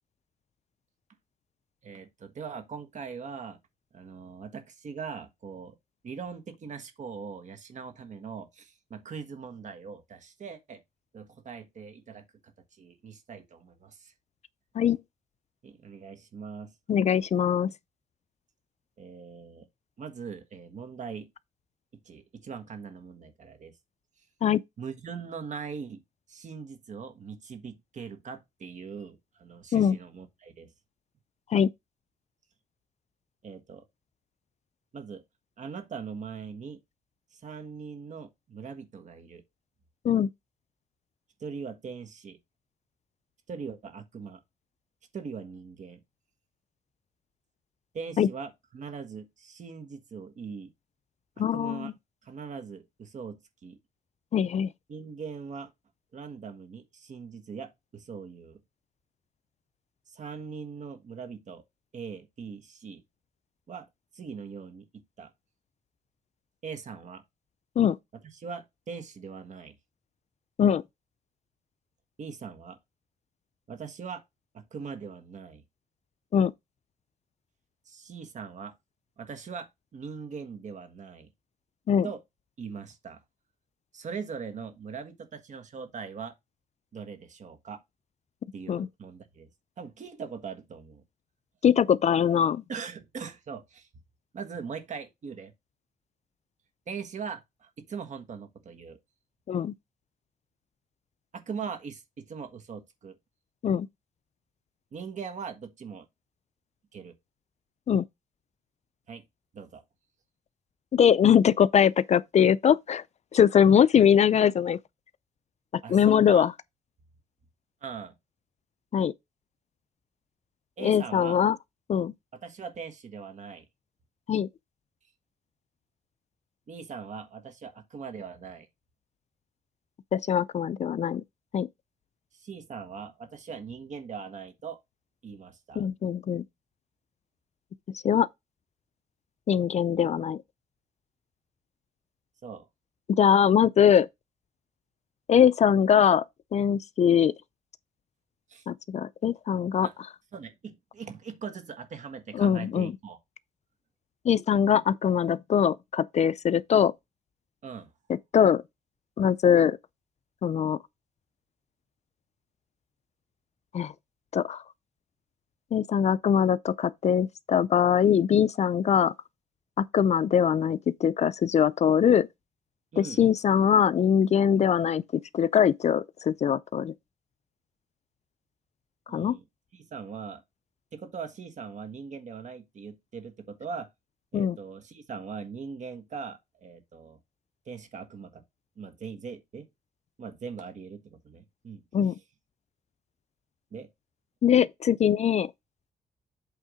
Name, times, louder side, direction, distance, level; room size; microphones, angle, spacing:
voice 1, 1.8-3.6 3.9-5.8 6.0-10.8 11.1-12.5 12.8-14.1 15.6-16.7 19.0-19.7 20.0-21.3 22.0-23.7 24.8-26.0 26.3-30.7 33.4-33.8 34.9-35.2 35.6-36.8 37.3-39.4 41.4-42.4 43.5-44.4 45.1-46.0 47.9-50.7 51.4-51.9 52.2-53.8 54.9-55.7 56.1-58.6 60.1-61.6 61.9-63.0 63.7-63.9 64.1-65.3 66.6-67.2 68.3-69.8 72.2-72.8 73.7-74.2 74.5-75.6 77.9-78.7 79.2-81.3 82.0-82.2 82.6-83.2 83.9-86.3 86.9-87.8 88.5-89.5 89.8-91.0 92.7-93.9 94.3-95.5 96.9-99.0 101.3-103.2 104.9-106.1 106.9-107.1 109.1-109.2 109.5-109.8 115.8-116.5 117.8-118.1 120.8-121.4 122.3-123.7 126.7-128.7 132.3-134.8 135.2-135.9 142.4-142.7 148.5-148.7 149.8-149.9 150.3-153.2 157.6-157.9 172.9-173.2 179.1-179.4 179.7-180.4 180.9-183.9 184.3-187.2 187.7-188.4 188.8-189.7 190.2-191.8 193.7-193.9, right 6 dB, 50° right, 1.5 m, -41 dB
voice 2, 16.9-17.7 24.4-24.6 29.7-30.0 31.5-31.7 40.0-40.3 48.2-48.3 51.4-51.9 54.3-54.7 67.8-68.0 70.6-70.8 76.3-76.5 81.9-82.1 88.7-88.9 91.6-92.6 99.5-99.7 103.6-103.9 107.9-108.0 110.9-113.0 113.3-114.8 115.9-116.5 118.9-119.1 120.8-121.6 121.9-122.1 124.3-124.5 130.1-131.2 131.5-131.7 135.8-136.4 137.9-138.3 139.5-140.4 143.2-144.1 145.3-146.2 146.5-147.3 148.7-149.9 152.3-152.9 154.2-156.9 158.3-158.6 159.2-159.8 160.4-160.8 163.7-163.9 164.3-164.6 165.7-169.1 169.8-172.3 173.0-176.9 179.1-179.3 184.3-184.6 191.9-192.1 194.4-195.5, left 8 dB, 45° left, 0.4 m, -22 dB
8.3 x 3.5 x 5.0 m
cardioid pair, 115°, 16 cm